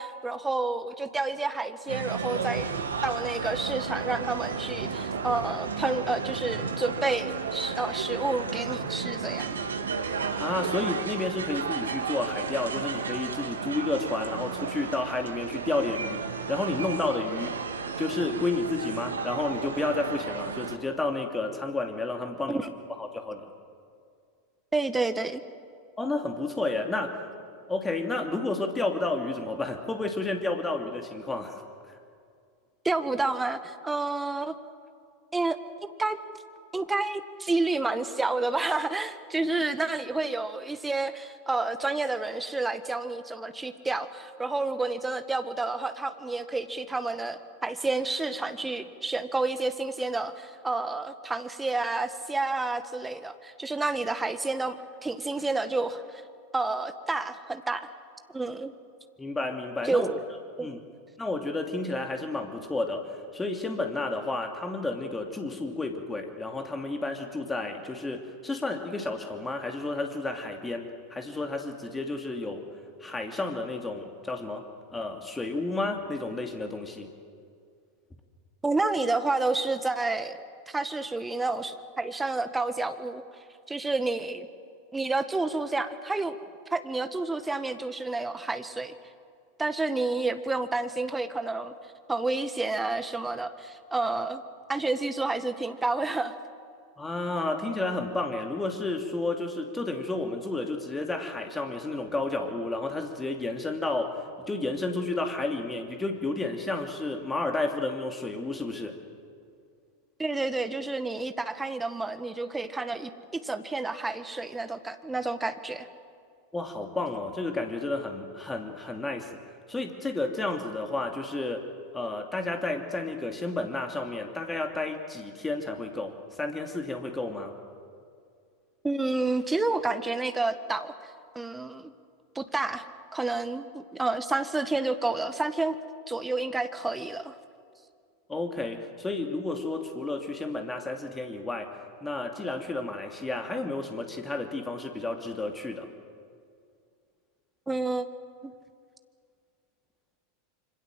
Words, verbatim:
然后就钓一些海鲜，然后再到那个市场让他们去呃烹呃就是准备呃食物给你吃这样。啊，所以那边是可以自己去做海钓，就是你可以自己租一个船，然后出去到海里面去钓点鱼，然后你弄到的鱼就是归你自己吗？然后你就不要再付钱了，就直接到那个餐馆里面让他们帮你去煮好就好了。对对对。哦，那很不错耶。那 OK， 那如果说钓不到鱼怎么办？会不会出现钓不到鱼的情况？钓不到吗？嗯，应应该。应该几率蛮小的吧，就是那里会有一些呃专业的人士来教你怎么去钓，然后如果你真的钓不到的话，他你也可以去他们的海鲜市场去选购一些新鲜的呃螃蟹啊、虾啊之类的，就是那里的海鲜都挺新鲜的，就呃大很大，嗯。明白明白，那我嗯。那我觉得听起来还是蛮不错的。所以仙本那的话，他们的那个住宿贵不贵？然后他们一般是住在就是是算一个小城吗？还是说他是住在海边？还是说他是直接就是有海上的那种叫什么呃水屋吗？那种类型的东西？我那里的话都是在，它是属于那种海上的高脚屋，就是你你的住宿下，它有它你的住宿下面就是那种海水。但是你也不用担心会可能很危险啊什么的，呃，安全系数还是挺高的。啊，听起来很棒哎！如果是说就是就等于说我们住的就直接在海上面是那种高脚屋，然后它是直接延伸到就延伸出去到海里面，也就有点像是马尔代夫的那种水屋，是不是？对对对，就是你一打开你的门，你就可以看到一一整片的海水那种感那种感觉。哇，好棒哦！这个感觉真的很很很 nice。所以这个这样子的话，就是呃，大家在在那个仙本那上面大概要待几天才会够？三天四天会够吗？嗯，其实我感觉那个岛，嗯，不大，可能呃三四天就够了，三天左右应该可以了。OK， 所以如果说除了去仙本那三四天以外，那既然去了马来西亚，还有没有什么其他的地方是比较值得去的？嗯。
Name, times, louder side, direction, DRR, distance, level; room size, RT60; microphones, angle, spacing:
voice 1, 0.0-2.8 3.0-9.5 22.5-22.7 24.7-25.4 32.8-34.6 35.3-36.2 36.7-54.8 55.0-56.2 56.5-57.9 58.3-58.7 59.9-60.2 60.6-60.7 78.6-80.4 80.7-83.2 83.7-84.5 84.9-86.4 86.7-88.9 89.6-91.7 92.1-94.4 94.7-96.3 110.2-115.9 128.8-131.9 132.3-132.8 133.1-135.8 136.1-137.3 147.7-148.1 148.4-148.5, right 3 dB, 10° right, 9 dB, 1.7 m, -30 dB
sound 1, 1.9-20.8, right 5 dB, 75° right, 1.7 m, -33 dB
voice 2, 10.4-17.6 18.0-22.6 23.0-23.5 26.0-27.2 27.7-31.6 31.9-32.0 59.2-60.1 60.6-60.8 61.2-72.7 73.0-77.1 97.0-109.0 116.5-119.4 119.7-127.5 138.3-141.7 142.0-145.9, left 2 dB, 10° left, 3 dB, 2.8 m, -31 dB
26.5 x 25.5 x 7.6 m, 2.3 s
figure-of-eight pair, 85°, 0 cm